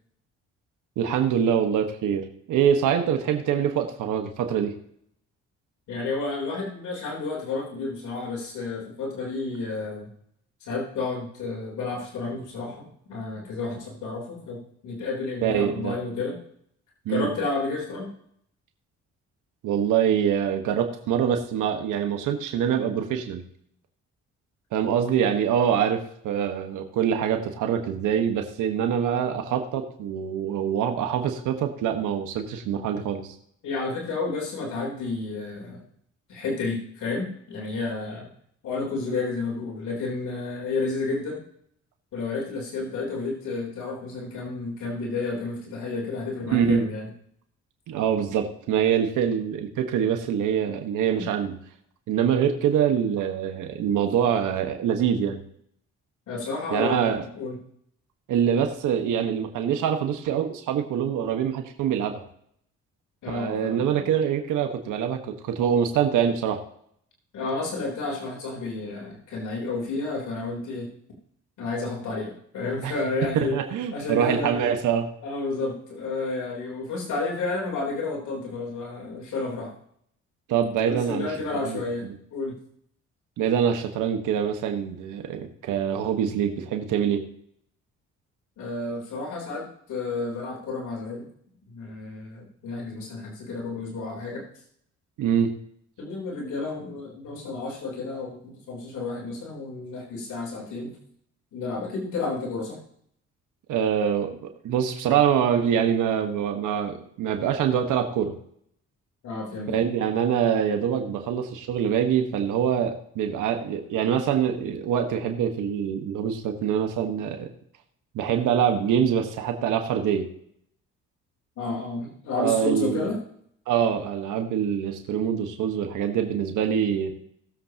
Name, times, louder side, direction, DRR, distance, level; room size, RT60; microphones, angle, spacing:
voice 1, 1.0-4.8 15.4-15.9 17.0-17.3 19.6-23.4 24.7-33.3 46.5-46.9 47.9-51.5 52.1-55.4 56.7-57.2 58.3-62.2 63.3-66.6 72.8-72.9 73.5-75.1 80.5-81.3 81.6-82.1 83.4-87.3 95.2-95.5 103.7-108.3 109.7-117.5 118.1-120.3 122.4-123.1 123.7-127.1, right 8 dB, 85° right, 5 dB, 1.4 m, -24 dB
voice 2, 5.9-10.1 10.6-16.4 17.1-18.1 33.6-35.8 36.3-38.3 38.6-41.4 42.1-47.1 56.3-57.6 63.2-64.1 67.3-70.9 71.6-73.6 73.9-74.8 75.2-79.7 80.9-82.1 82.3-82.5 88.6-91.3 91.7-94.5 96.0-101.0 101.5-102.8 109.2-109.9 121.6-123.2, left 3 dB, 75° left, -2 dB, 3.7 m, -31 dB
19.0 x 7.8 x 2.9 m, 0.69 s
cardioid pair, 90°, 30 cm